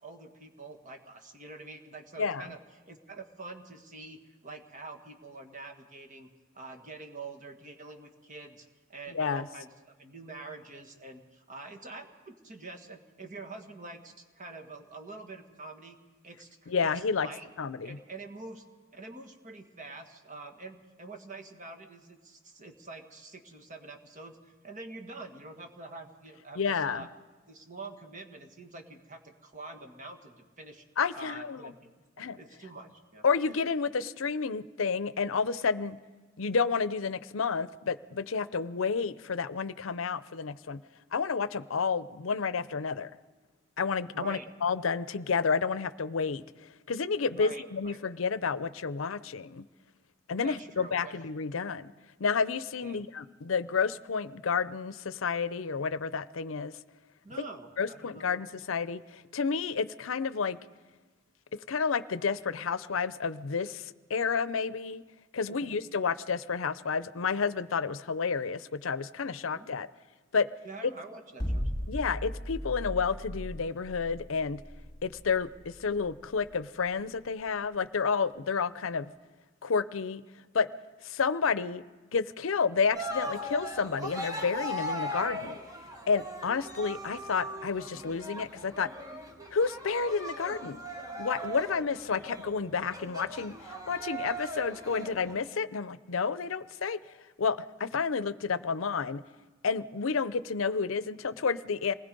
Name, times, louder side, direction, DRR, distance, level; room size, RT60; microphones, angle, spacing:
voice 1, 0.0-2.6 2.9-9.7 10.0-16.0 16.2-17.5 17.8-18.6 18.9-27.1 27.5-30.8 31.1-31.9 32.2-33.2 44.1-44.5 47.3-48.0 50.4-51.2 52.8-53.0 57.2-58.3 65.5-65.8 69.5-69.7 70.6-72.1, right 3 dB, 40° right, 6 dB, 1.8 m, -46 dB
voice 2, 9.1-9.5 16.7-17.3 17.6-18.0 26.6-27.0 31.0-31.7 32.2-32.4 33.2-36.0 36.4-40.8 41.1-43.1 43.8-46.5 46.9-49.6 50.3-51.9 52.2-56.8 57.8-60.6 61.7-65.0 65.3-69.9 70.3-70.5 71.9-74.6 75.0-75.5 75.8-79.1 79.6-80.2 80.5-80.7 81.0-81.8 82.1-85.6 86.1-88.9 89.5-90.8 91.2-97.0 97.4-99.2 99.6-101.9, left 5 dB, 75° left, 16 dB, 0.6 m, -30 dB
sound 1, 71.4-77.6, equal, 20° left, 3.0 m, -37 dB
Cheering, 83.0-95.4, equal, 20° right, 1.7 m, -39 dB
27.5 x 20.0 x 5.3 m, 1.3 s
head